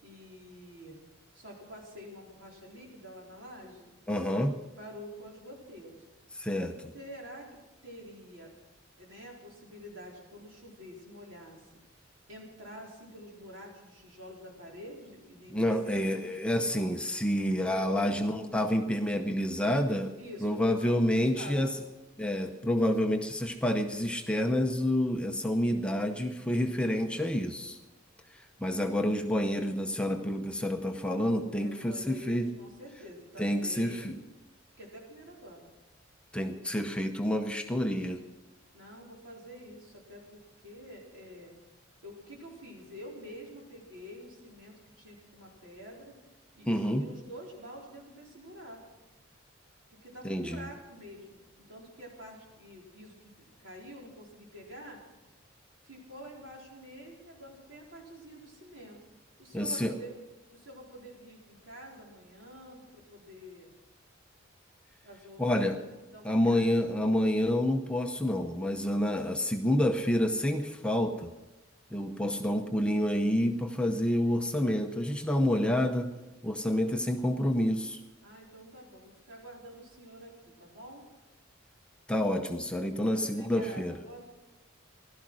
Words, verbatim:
E só que eu passei uma borracha líquida lá na laje Aham, e parou com as goteiras. certo. Será que teria, né, a possibilidade de quando chovesse, molhasse, entrar assim pelos buracos dos tijolos da parede e Não, é, é assim, se a laje não estava impermeabilizada, isso, provavelmente, umedade? as- é, provavelmente essas paredes externas, o- essa umidade foi referente a isso. Mas agora os banheiros da senhora, pelo que a senhora está falando, tem É, que ser banheiros, feito, com certeza. tem que ser, Banheiro, fe- que até primeira banho. tem que ser feito uma vistoria. Não, eu vou fazer isso, até porque é, eu, o que, que eu fiz? Eu mesma peguei o cimento que tinha aqui com uma pedra e coloquei os Uhum, dois baldes dentro desse buraco, porque estava um entendi. buraco mesmo. Tanto que a parte que o piso que caiu, não consegui pegar, ficou lá embaixo mesmo, e agora tem a partezinha do cimento. O senhor vai Esse, poder, o senhor vai poder vir aqui em casa amanhã para poder fazer uma, olha, dar uma olhada? amanhã, amanhã eu não posso não, mas a, na, a segunda-feira, sem falta, eu posso dar um pulinho aí para fazer o orçamento. A gente dá uma olhada, o orçamento é sem compromisso. Ah, então tá bom. Vou ficar aguardando o senhor aqui, tá bom? Tá ótimo, senhora. Então, na Muito obrigada. segunda-feira. Boa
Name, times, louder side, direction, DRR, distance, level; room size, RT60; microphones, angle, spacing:
voice 1, 0.0-1.0 1.3-3.9 4.8-6.0 6.9-7.5 7.8-8.5 9.0-16.3 17.6-18.3 20.2-21.7 26.3-27.3 31.5-34.1 34.8-35.7 38.7-41.6 42.0-46.1 46.5-48.8 49.9-55.0 55.8-59.0 59.4-60.2 60.5-63.7 65.0-65.8 66.0-66.7 78.2-81.0 82.9-84.2, equal, 65° right, -2 dB, 4.3 m, -48 dB
voice 2, 4.1-4.6 6.3-6.7 15.5-20.2 20.4-21.8 22.2-27.8 28.3-32.5 33.4-34.2 36.3-38.2 46.7-47.0 50.2-50.7 59.5-59.9 65.4-65.8 66.2-71.3 71.9-76.1 76.4-78.0 82.1-84.0, left 1 dB, 5° left, 4 dB, 0.7 m, -28 dB
16.0 x 12.5 x 6.2 m, 1.1 s
head